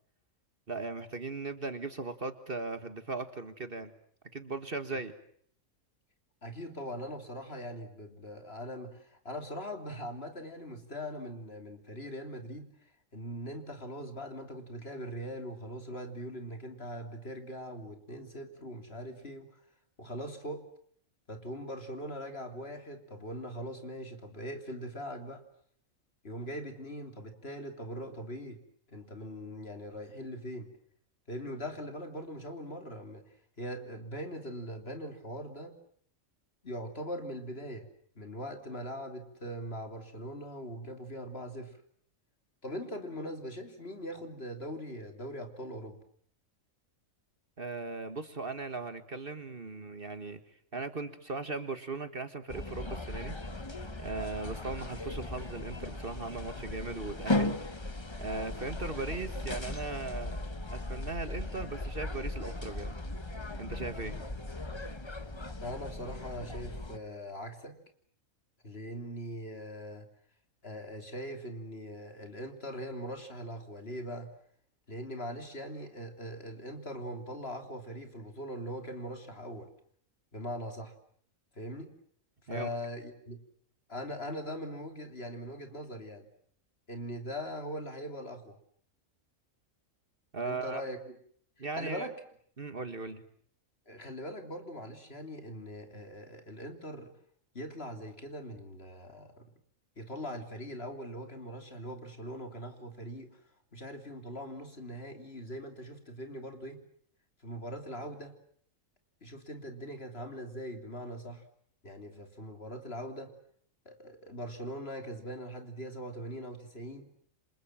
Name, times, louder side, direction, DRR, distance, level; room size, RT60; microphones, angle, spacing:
voice 1, 0.7-3.9 4.3-5.1 47.6-50.4 50.7-53.4 54.0-57.5 58.2-63.0 63.6-64.2 82.5-82.7 90.3-90.8 91.6-92.1 92.6-93.2, right 3 dB, 45° right, 10 dB, 1.9 m, -38 dB
voice 2, 6.4-19.6 20.0-20.6 21.3-25.4 26.2-28.6 28.9-30.7 31.3-35.8 36.6-37.9 38.1-41.8 42.6-46.0 65.6-67.8 68.6-70.1 70.6-74.3 74.9-79.7 80.3-80.9 81.5-81.9 82.4-83.4 83.9-86.3 86.9-88.6 90.4-91.2 91.6-92.2 93.9-97.1 97.5-99.5 100.0-103.4 103.7-106.8 107.4-108.4 109.2-111.4 111.8-113.3 113.8-117.1, equal, 45° left, 6 dB, 3.4 m, -41 dB
sound 1, 52.5-67.0, left 2 dB, 20° left, 1.3 m, -37 dB
29.0 x 26.5 x 7.5 m, 0.62 s
omnidirectional pair, 1.4 m